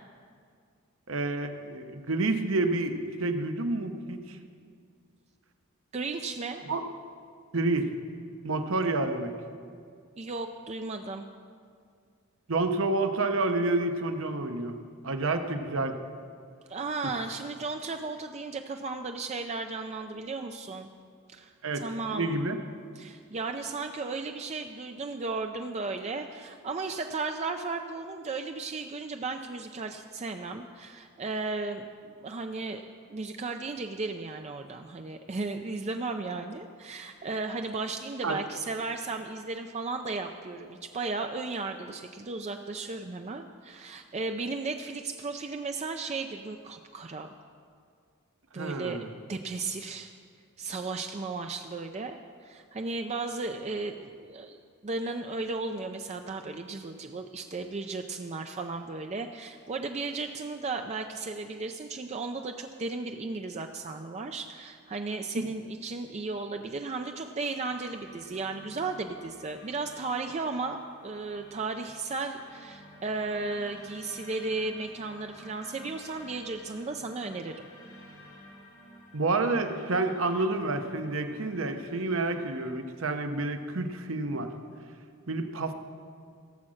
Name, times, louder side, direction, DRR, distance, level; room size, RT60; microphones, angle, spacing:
voice 1, 1.1-4.4 6.7-6.8 7.5-7.9 8.4-9.3 12.5-14.8 15.0-15.9 21.6-21.8 22.1-22.6 38.2-38.4 48.6-49.1 79.1-84.5 85.3-85.7, right 2 dB, 65° right, 7 dB, 0.9 m, -29 dB
voice 2, 5.9-6.6 10.2-11.3 16.7-20.9 21.3-22.3 23.0-32.8 33.1-47.3 48.5-49.0 49.3-50.1 50.6-77.7, right 3 dB, 30° right, 5 dB, 0.4 m, -35 dB
sound 1, 67.7-82.7, equal, 75° left, 3.6 m, -51 dB
16.5 x 7.4 x 6.4 m, 2.2 s
head